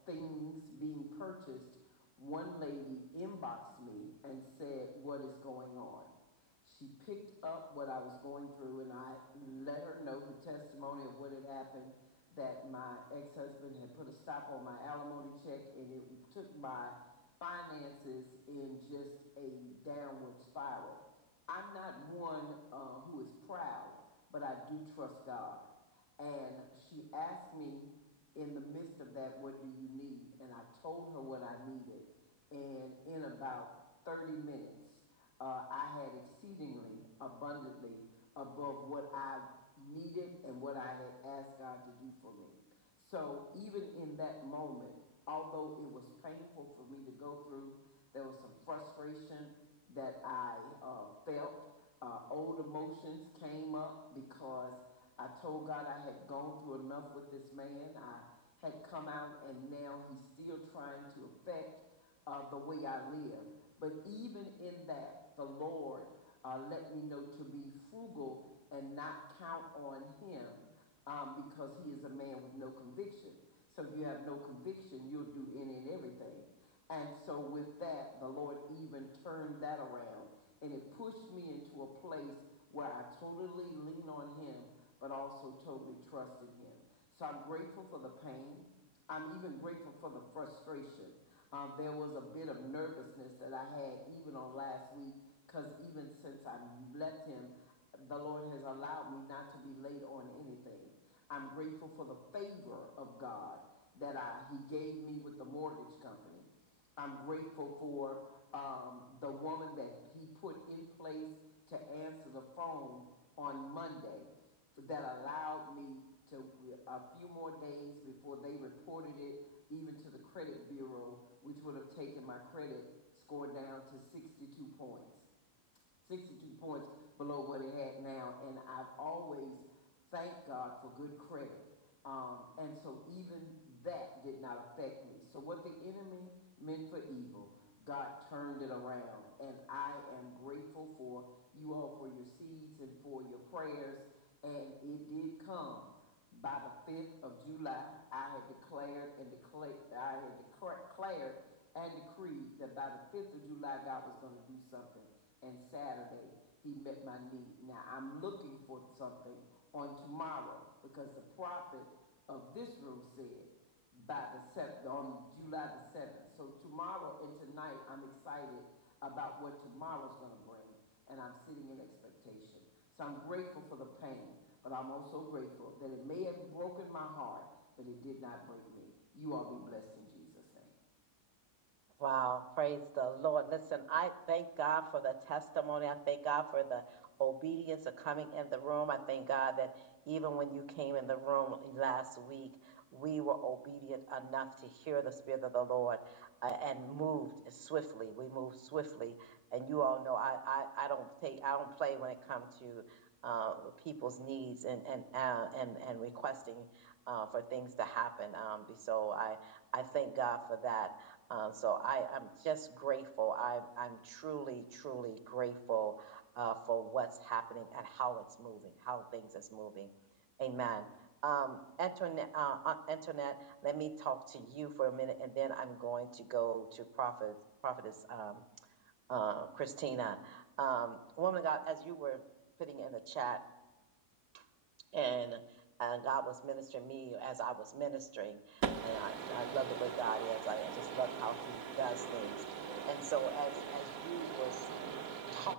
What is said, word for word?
things being purchased, one lady inboxed me and said, what is going on? She picked up what I was going through, and I let her know the testimony of what had happened, that my ex-husband had put a stop on my alimony check, and it took my finances in just a downward spiral. I'm not one uh, who is proud, but I do trust God. And she asked me in the midst of that, what do you need? And I told her what I needed. And in about thirty minutes, uh, I had exceedingly abundantly above what I needed and what I had asked God to do for me. So even in that moment, although it was painful for me to go through, there was some frustration that I uh, felt. Uh, old emotions came up because I told God I had gone through enough with this man. I had come out, and now he's still trying to affect uh, the way I live. But even in that, the Lord uh, let me know to be frugal and not count on him um, because he is a man with no conviction. So if you have no conviction, you'll do any and everything. And so with that, the Lord even turned that around, and it pushed me into a place where I totally leaned on him, but also totally trusted him. So I'm grateful for the pain. I'm even grateful for the frustration. Um, there was a bit of nervousness that I had even on last week, because even since I left him, the Lord has allowed me not to be late on anything. I'm grateful for the favor of God that I, he gave me with the mortgage company. I'm grateful for um, the woman that he put in place to answer the phone on Monday that allowed me to, a few more days before they reported it even to the credit bureau, which would have taken my credit score down to sixty-two points. sixty-two points below what it had now, and I've always thanked God for good credit. Um, and so even that did not affect me. So what the enemy meant for evil, God turned it around. And I am grateful for you all for your seeds and for your prayers. And it did come. By the fifth of July, I had declared and declared, I had declared and decreed that by the fifth of July, God was going to do something. And Saturday, he met my need. Now, I'm looking for something on tomorrow, because the prophet of this room said by the seventh, on July the seventh. So tomorrow and tonight, I'm excited about what tomorrow's going to bring, and I'm sitting in expectation. So I'm grateful for the pain, but I'm also grateful that it may have broken my heart, but it did not break me. You all be blessed in Jesus' name. Wow, praise the Lord. Listen, I thank God for the testimony. I thank God for the obedience of coming in the room. I thank God that even when you came in the room last week, we were obedient enough to hear the Spirit of the Lord uh, and moved swiftly. We moved swiftly, and you all know I I, I don't take I don't play when it comes to uh, people's needs and and uh, and and requesting uh, for things to happen. Um, so I I thank God for that. Uh, so I I'm just grateful. I I'm truly truly grateful uh, for what's happening and how it's moving, how things is moving. Amen. Um, Antoinette, uh, Antoinette, let me talk to you for a minute, and then I'm going to go to Prophet, Prophetess um, uh, Christina. Um, woman of God, as you were putting in the chat, and, and God was ministering me as I was ministering, and I, I love the way God is. I just love how He does things. And so as, as you was talking,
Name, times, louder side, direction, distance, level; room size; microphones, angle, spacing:
voice 1, 0.1-6.1 6.6-11.9 12.3-17.0 17.4-21.0 21.5-24.0 24.3-25.6 25.9-27.9 28.4-32.0 32.5-33.7 34.1-38.0 38.4-39.5 39.8-42.6 43.0-44.9 45.3-49.5 49.9-58.2 58.6-61.7 62.0-63.5 63.8-68.4 68.7-82.4 82.7-88.7 89.1-95.1 95.5-106.5 107.0-111.4 111.7-113.1 113.4-114.3 114.7-116.0 116.3-122.9 123.1-125.0 126.1-129.6 130.1-131.6 132.0-136.3 136.6-141.2 141.5-145.9 146.3-155.1 155.4-156.3 156.6-160.6 160.9-161.9 162.3-163.5 163.9-170.8 171.1-172.6 172.9-177.4 177.8-180.7, left 2 dB, 55° left, 2.0 m, -46 dB
voice 2, 182.0-219.9 220.4-220.9 221.2-227.4 227.6-228.4 229.1-232.2 232.6-233.4 234.3-234.4 234.9-235.4 235.8-242.4 242.9-244.5 245.3-245.5, right 8 dB, 80° right, 1.5 m, -38 dB
voice 3, 238.6-245.5, right 7 dB, 60° right, 1.4 m, -41 dB
15.0 x 11.5 x 7.0 m
omnidirectional pair, 1.7 m